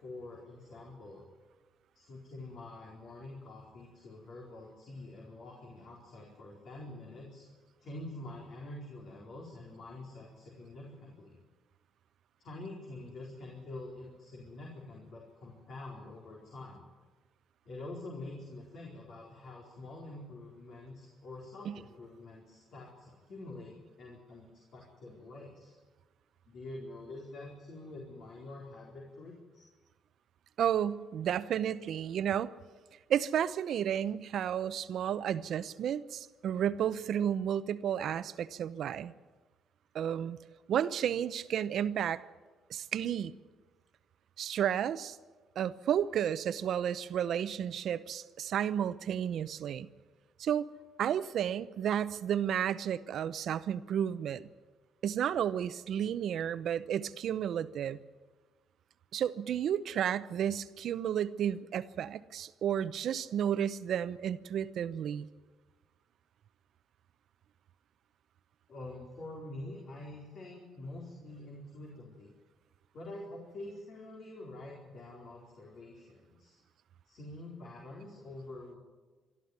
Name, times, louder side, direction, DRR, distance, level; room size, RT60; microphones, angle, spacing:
voice 1, 0.0-1.3 1.9-7.4 7.8-11.4 12.4-16.8 17.6-25.8 26.5-29.6 68.7-72.3 72.9-76.6 77.0-78.8, left 2 dB, 65° left, -2 dB, 4.4 m, -46 dB
voice 2, 30.6-32.5 33.1-39.1 39.9-40.4 40.7-42.2 42.7-43.3 44.4-45.2 45.6-49.9 50.4-50.7 51.0-54.5 55.0-58.0 59.1-65.3, right 9 dB, 70° right, 14 dB, 0.8 m, -32 dB
23.5 x 13.0 x 9.6 m, 1.4 s
cardioid pair, 90°, 0 cm